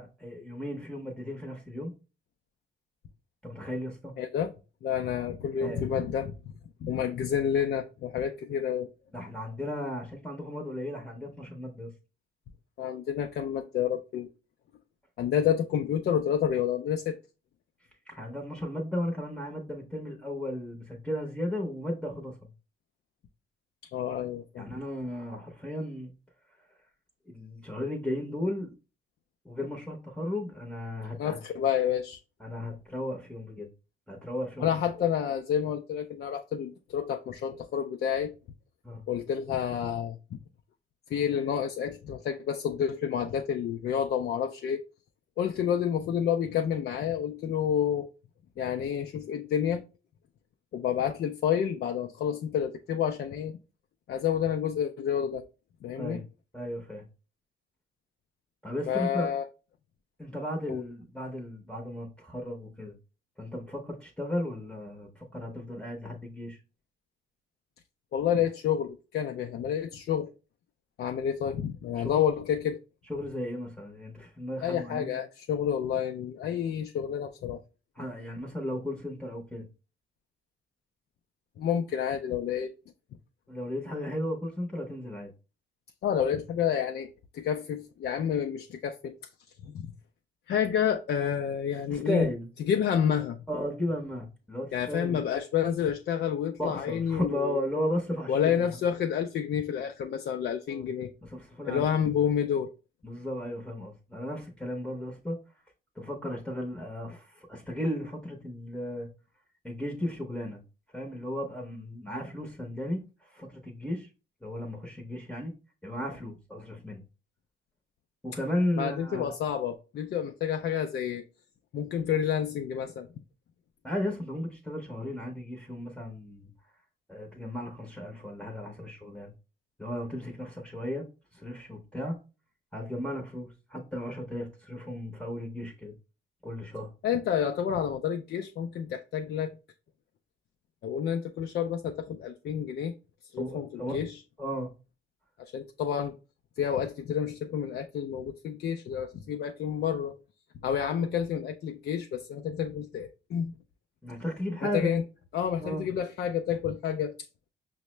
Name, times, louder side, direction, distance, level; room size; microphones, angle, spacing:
voice 1, 0.0-1.9 3.4-4.2 5.6-5.8 9.1-11.9 18.1-22.5 24.6-26.1 27.3-28.7 29.4-31.4 32.4-33.7 34.1-35.0 38.8-39.0 55.9-56.2 56.5-57.0 58.6-59.3 60.2-62.9 63.4-66.6 72.0-72.2 73.1-75.2 78.0-79.7 83.5-85.3 91.9-92.5 93.5-95.2 96.6-98.8 100.7-100.9 101.3-101.9 103.0-105.4 106.0-109.1 109.6-110.6 110.9-114.1 114.4-115.5 115.8-117.0 118.2-119.4 123.8-126.5 127.1-129.3 129.8-131.1 131.3-132.2 132.7-135.9 136.4-136.9 143.4-144.0 144.4-144.7 154.0-154.9 155.6-155.9, left 1 dB, 5° left, 0.7 m, -35 dB
voice 2, 4.2-4.5 4.8-6.3 6.8-8.9 12.8-14.3 15.2-17.2 23.9-24.7 31.2-32.2 34.6-38.3 39.1-40.4 41.1-44.8 45.4-48.1 48.6-49.8 50.7-53.6 54.1-55.4 55.8-56.2 58.9-59.5 60.7-60.8 68.1-70.3 71.0-72.8 74.6-77.6 81.6-82.7 86.0-89.2 89.6-89.9 90.5-92.3 92.7-93.4 94.7-97.6 98.3-101.1 101.6-102.7 118.8-121.2 121.7-123.1 137.0-139.5 140.8-142.9 143.3-144.2 145.4-146.2 146.6-150.2 150.6-153.5 154.6-155.0 155.3-157.1, left 8 dB, 55° left, 0.4 m, -29 dB
5.4 x 2.0 x 3.1 m
cardioid pair, 90°, 20 cm